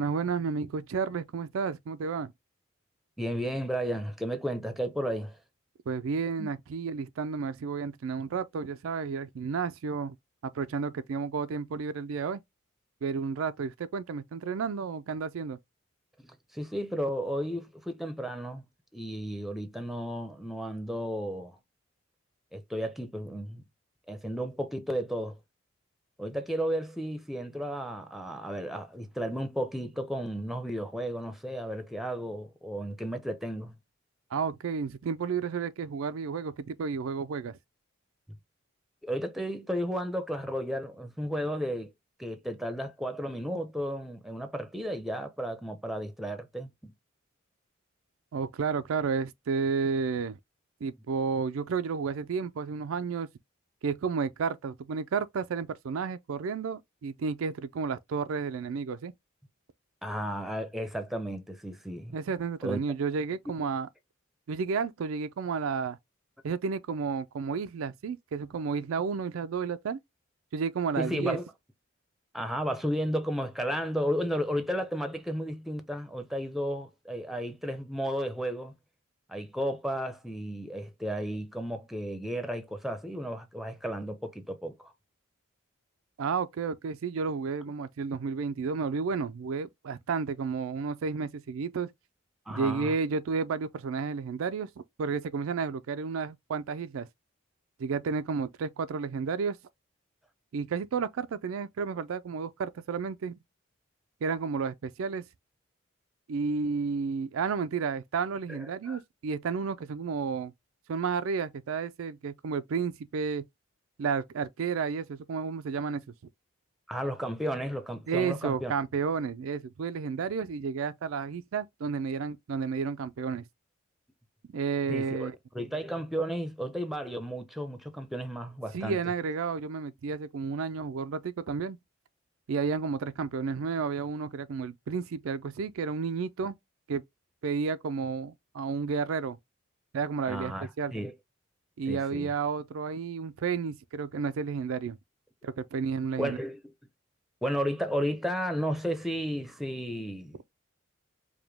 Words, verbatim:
Buenas, buenas, mi amigo Charles, ¿cómo estás? ¿Cómo te va? Bien, bien, Brian. ¿Qué me cuentas? ¿Qué hay por ahí? Pues bien, aquí alistándome a ver si voy a entrenar un rato, ya sabes, ir al gimnasio, aprovechando que tengo un poco de tiempo libre el día de hoy, ver un rato. Y usted cuéntame, ¿está entrenando o qué anda haciendo? Sí, sí, pero hoy fui temprano y ahorita no, no ando, estoy aquí pues, mm, haciendo un poquito de todo. Ahorita quiero ver si, si entro a, a, a ver, a distraerme un poquito con unos videojuegos, no sé, a ver qué hago o en qué me entretengo. Ah, ok, en su tiempo libre suele que jugar videojuegos, ¿qué tipo de videojuegos juegas? Ahorita estoy, estoy jugando Clash Royale, es un juego de que te tardas cuatro minutos en en una partida y ya para, como para distraerte. Oh, claro, claro, este tipo, yo creo que yo lo jugué hace tiempo, hace unos años, que es como de cartas. Tú pones cartas, salen personajes corriendo y tienes que destruir como las torres del enemigo, ¿sí? Ah, exactamente, sí, sí. Ese es bastante entretenido. Yo llegué como a, yo llegué alto, llegué como a la, eso tiene como, como islas, ¿sí? Que son como isla uno, isla dos, isla tal. Yo llegué como a Sí, la sí, va, diez. ajá, va subiendo como escalando. Bueno, ahorita la temática es muy distinta. Ahorita hay dos, hay, hay tres modos de juego. Hay copas y este, hay como que guerra y cosas así. Uno va, va escalando poquito a poco. Ah, ok, ok, sí, yo lo jugué, vamos a decir, el dos mil veintidós, me volví bueno, jugué bastante, como unos seis meses seguidos. Llegué, Ajá. yo tuve varios personajes legendarios, porque se comienzan a desbloquear en unas cuantas islas. Llegué a tener como tres, cuatro legendarios, y casi todas las cartas tenía, creo que me faltaba como dos cartas solamente, que eran como los especiales. Y, ah, no, mentira, estaban los legendarios y están unos que son como, son más arriba, que está ese, que es como el príncipe, la ar- arquera y eso, eso cómo, cómo se llaman esos. Ah, los campeones, los cam- son los Eso, campeones. campeones, eso, tuve legendarios y llegué hasta las islas donde me dieran, donde me dieron campeones. Sí, sí, Eh, ahorita hay campeones, ahorita hay varios, muchos, muchos campeones más, sí, han bastante. agregado, yo me metí hace como un año a jugar un ratico también y habían como tres campeones nuevos, había uno que era como el príncipe, algo así, que era un niñito que pedía como a un guerrero, era como la habilidad Ajá, especial. sí, Y sí, sí. había otro ahí, un Fénix, creo que no es el legendario. Creo que el Fénix es un Bueno, legendario. bueno, ahorita, ahorita no sé si, si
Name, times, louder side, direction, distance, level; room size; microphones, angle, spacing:
voice 1, 0.0-2.3 5.9-10.1 10.5-12.4 13.0-15.6 34.3-37.6 48.3-50.4 50.8-53.3 53.8-59.1 62.1-63.9 64.5-66.0 66.4-70.0 70.5-71.4 86.2-91.9 92.5-94.7 95.0-97.1 97.8-99.6 100.5-103.4 104.2-105.2 106.3-110.5 110.9-113.5 114.0-116.0 118.1-123.4 124.5-125.4 128.7-131.8 132.5-136.6 136.9-137.0 137.4-139.4 139.9-140.9 141.8-145.0 145.4-146.4, right 5 dB, 80° right, 0.4 m, -31 dB
voice 2, 3.2-5.4 6.4-6.5 16.2-18.7 18.9-21.6 22.5-23.6 24.1-25.4 26.2-33.7 39.0-41.9 42.2-46.9 60.0-62.2 62.6-62.8 71.0-71.5 72.3-78.8 79.3-84.9 92.5-92.9 108.5-109.0 116.9-118.7 124.9-125.3 125.5-129.0 140.3-141.1 141.9-142.3 146.2-146.6 147.4-150.4, equal, ahead, 0.5 m, -33 dB
4.9 x 2.2 x 3.3 m
head